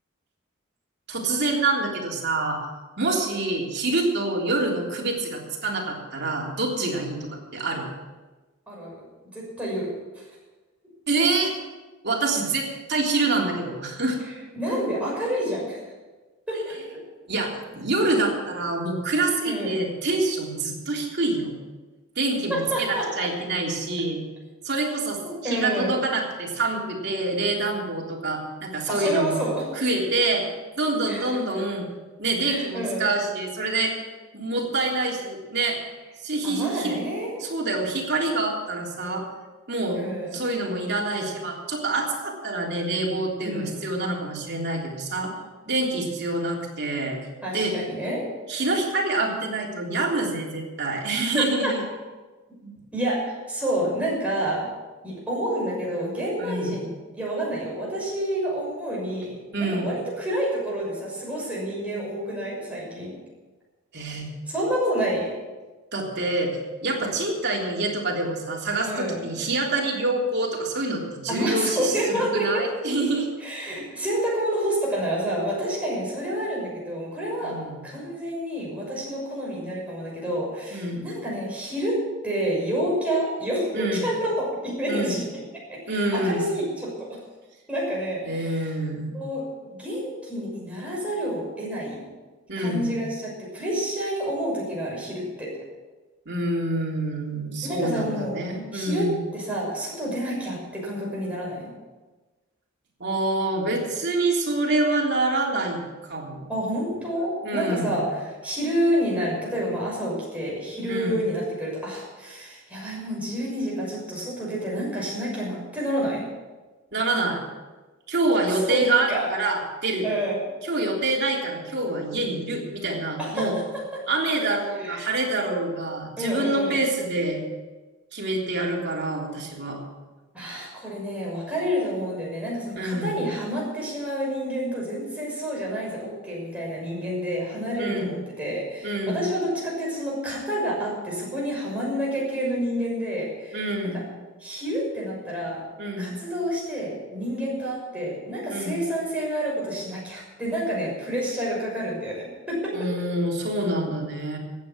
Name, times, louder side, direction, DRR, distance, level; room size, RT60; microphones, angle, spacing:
voice 1, 1.1-2.6 3.0-7.9 11.1-11.5 12.0-14.2 14.7-14.8 17.3-21.5 22.1-24.2 24.6-29.4 29.7-30.5 30.8-31.9 32.2-33.9 34.3-35.8 36.2-37.0 37.4-39.2 39.7-40.0 40.3-45.3 45.7-47.2 47.5-47.7 48.5-51.8 52.6-52.7 56.4-56.7 59.5-59.9 63.9-64.3 65.9-73.3 77.4-77.9 80.7-81.1 83.7-84.0 84.9-85.2 85.9-86.4 88.2-89.2 92.5-92.9 96.2-99.2 103.0-106.4 107.4-108.0 110.9-111.2 116.9-117.4 118.1-120.1 120.7-123.6 124.1-127.4 128.1-129.8 132.8-133.2 137.8-138.2 138.8-139.2 143.5-144.0 145.8-146.1 148.5-148.7 152.7-154.4, right 2 dB, 55° right, -1 dB, 3.4 m, -26 dB
voice 2, 8.7-9.0 9.3-10.3 14.6-15.8 16.5-17.0 19.4-19.7 22.5-23.3 25.2-26.0 28.9-29.7 31.1-31.3 32.4-33.1 36.4-37.4 39.9-40.4 43.4-43.8 47.4-48.3 51.2-51.7 52.9-54.6 55.0-63.1 64.5-65.3 68.8-69.2 71.3-72.7 73.4-85.3 85.7-87.2 87.7-88.6 89.1-92.1 92.6-95.5 97.6-98.4 98.7-101.7 106.5-116.2 118.7-119.3 120.0-120.4 123.2-124.0 124.8-125.2 126.2-126.8 130.3-143.6 143.9-144.0 144.4-145.6 146.0-152.9, equal, 5° right, -5 dB, 6.3 m, -29 dB
15.0 x 9.3 x 7.5 m, 1.2 s
head